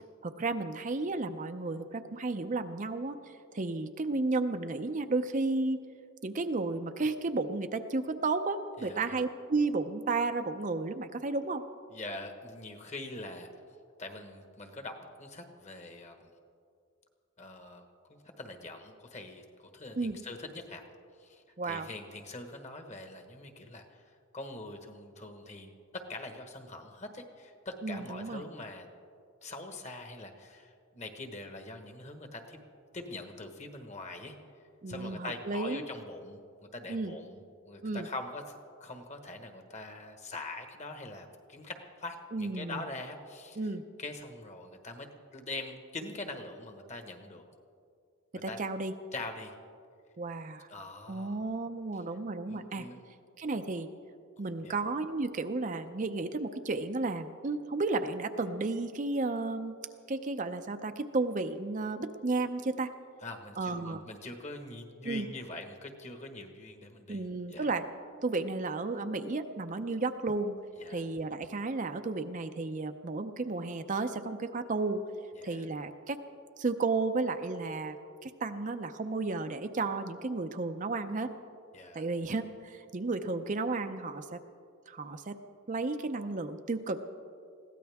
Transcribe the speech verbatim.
Thực ra mình thấy á là mọi người thực ra cũng hay hiểu lầm nhau á, thì cái nguyên nhân mình nghĩ nha, đôi khi những cái người mà cái cái bụng người ta chưa có tốt á, người ta Dạ. hay quy bụng ta ra bụng người lắm, bạn có thấy đúng hông? Dạ, nhiều khi là tại mình mình có đọc cuốn sách về, ờm, ờ, cuốn sách tên là "Giận" của thầy của th thiền Ừm. sư Thích Nhất Hạnh. Thì Wow! thiền thiền sư có nói về là giống như, kiểu là, con người thường thường thì tất cả là do sân hận hết ấy, tất cả Ừm, mọi đúng rồi. thứ mà xấu xa hay là này kia đều là do những thứ người ta tiếp tiếp nhận từ phía bên ngoài ấy, xong rồi Ừm, người hợp ta bỏ vô lý. trong bụng, người ta để Ừm, bụng, người ta ừm. không có s không có thể nào người ta xả cái đó hay là kiếm cách thoát những cái đó Ừm, ra á. ừm. Cái xong rồi người ta mới đem chính cái năng lượng mà người ta nhận được, Người người ta ta trao đi. trao đi. Wow! Đó. Ồ, đúng rồi, đúng rồi. Ừm, À, ừm. cái này thì mình Dạ. có, giống như kiểu là, nghĩ nghĩ tới một cái chuyện đó là, ưm, hông biết là bạn đã từng đi cái, ơ, cái cái, gọi là, sao ta, cái tu viện, ơ, Bích Nham chưa ta? À, mình chưa Ờ. mình mình chưa có nh duyên Ừm. như vậy, mình có chưa có nhiều duyên để mình đi. Ừm, tức Dạ. là tu viện này là ở ở Mỹ á, nằm ở New York luôn. Dạ. Thì, à, đại khái là ở tu viện này thì, à, mỗi một cái mùa hè tới sẽ có một cái khóa tu, thì Dạ. là các sư cô với lại là các tăng á là không bao giờ để cho những cái người thường nấu ăn hết. Tại Dạ. vì á, những người thường khi nấu ăn họ sẽ họ sẽ lấy cái năng lượng tiêu cực.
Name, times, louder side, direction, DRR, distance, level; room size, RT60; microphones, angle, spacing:
voice 1, 0.2-5.8 6.2-11.6 20.0-20.2 21.6-21.9 27.8-28.4 34.8-35.8 36.9-37.1 37.8-38.1 42.3-42.8 43.6-43.8 48.3-48.9 50.2-50.7 51.1-52.9 53.4-53.9 54.4-59.8 60.1-62.9 63.6-64.0 65.0-65.3 67.1-67.8 68.2-70.5 70.9-75.0 75.4-76.2 76.6-78.0 78.2-81.3 81.9-84.4 84.9-85.4 85.7-87.1, right 3 dB, 40° right, 7 dB, 0.6 m, -33 dB
voice 2, 8.8-9.2 11.9-13.5 14.0-16.3 17.4-20.9 21.2-24.0 24.3-25.7 26.1-28.9 29.4-32.6 32.9-34.3 34.9-36.4 36.7-37.4 37.7-38.4 38.8-43.6 44.0-45.1 45.3-47.4 48.5-48.6 49.1-49.5 50.7-51.4 52.5-53.0 54.6-54.8 63.2-67.2 67.5-67.7 70.8-71.1 75.4-75.7 81.7-82.0, left 2 dB, 35° left, 5 dB, 1.4 m, -43 dB
21.5 x 16.0 x 3.6 m, 2.3 s
head